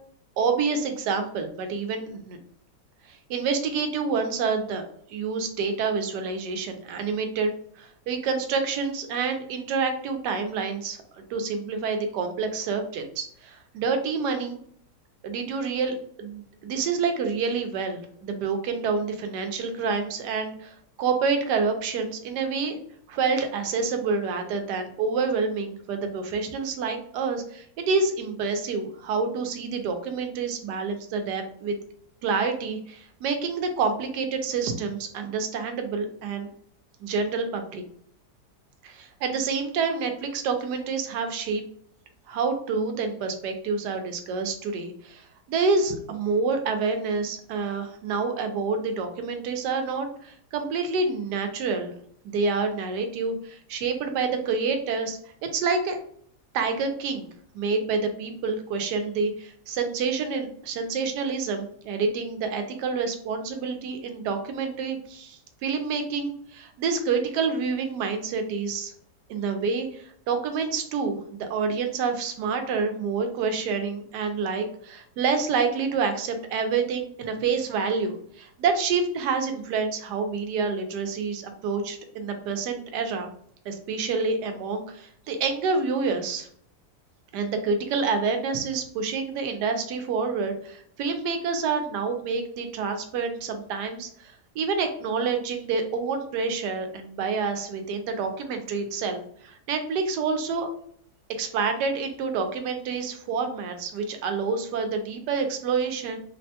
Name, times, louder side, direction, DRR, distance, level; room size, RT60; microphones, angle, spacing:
voice 1, 0.4-2.4 3.1-4.8 5.1-11.0 11.3-14.6 15.2-22.8 23.1-31.7 32.2-36.5 37.0-37.8 38.8-41.6 42.3-51.9 52.2-56.0 56.5-57.3 57.5-68.9 69.3-83.3 83.6-86.5 87.3-100.7 101.4-106.2, right 4 dB, 80° right, 6 dB, 1.2 m, -28 dB
3.5 x 2.1 x 2.7 m, 0.63 s
omnidirectional pair, 1.8 m